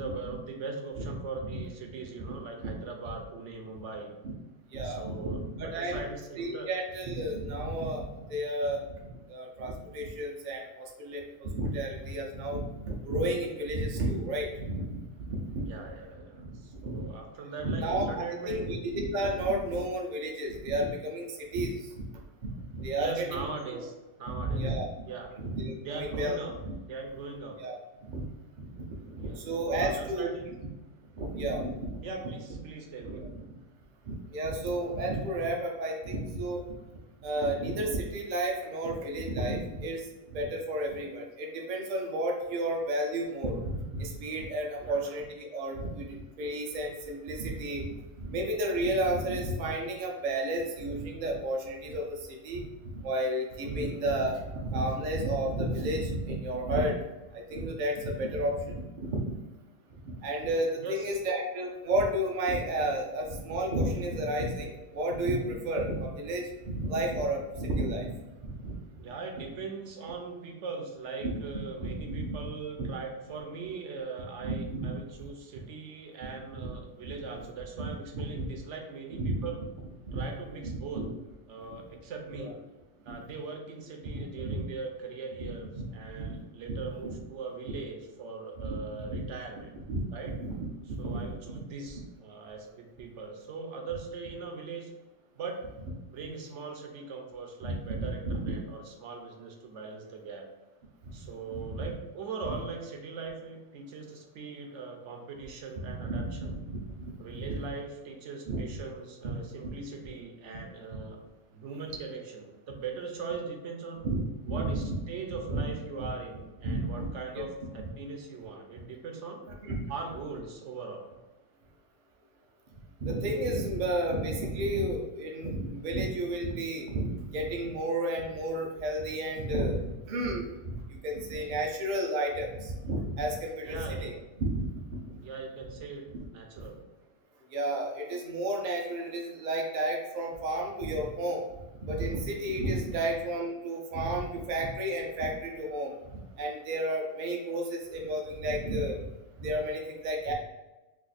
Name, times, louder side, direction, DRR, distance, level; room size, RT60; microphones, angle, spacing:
voice 1, 0.0-4.1 4.8-6.7 15.6-18.8 22.9-23.9 24.2-24.6 25.1-25.3 25.8-26.6 26.9-27.6 29.2-29.4 29.7-30.5 32.0-33.2 44.8-45.0 60.8-61.0 69.0-79.6 80.1-81.1 81.5-82.6 83.0-89.7 90.1-90.3 91.0-94.9 95.3-95.6 96.1-100.5 101.1-106.6 107.2-111.2 111.5-114.0 114.5-119.4 119.9-121.0 133.6-134.1 135.2-136.8 142.9-143.1, right 4 dB, 75° right, 2 dB, 0.9 m, -40 dB
voice 2, 4.7-6.0 6.4-15.7 16.4-17.1 17.6-22.0 22.7-23.5 23.7-23.8 24.4-24.9 25.4-26.4 26.7-26.8 27.6-27.8 28.1-28.3 28.6-30.3 31.2-31.9 33.1-33.5 34.1-36.6 37.2-40.1 40.3-52.7 52.9-57.0 57.3-59.4 60.1-68.1 68.6-68.8 71.2-71.3 71.8-72.4 72.8-72.9 74.4-74.9 76.5-76.6 77.0-77.1 77.8-78.5 79.1-79.3 80.1-80.2 80.6-81.1 83.1-83.2 84.1-84.6 85.4-86.3 86.8-87.2 88.6-89.2 89.9-90.6 90.9-91.6 97.6-98.6 101.5-101.8 106.0-107.0 107.3-107.6 108.5-108.6 114.0-114.9 115.5-115.6 116.0-116.1 116.6-117.1 117.3-117.4 119.6-119.9 123.0-130.8 131.0-135.2 136.1-136.2 137.5-141.4 141.8-145.9 146.3-149.1 149.4-150.3, right 1 dB, 55° right, 1 dB, 0.6 m, -32 dB
2.7 x 2.4 x 3.9 m, 1.0 s
omnidirectional pair, 1.3 m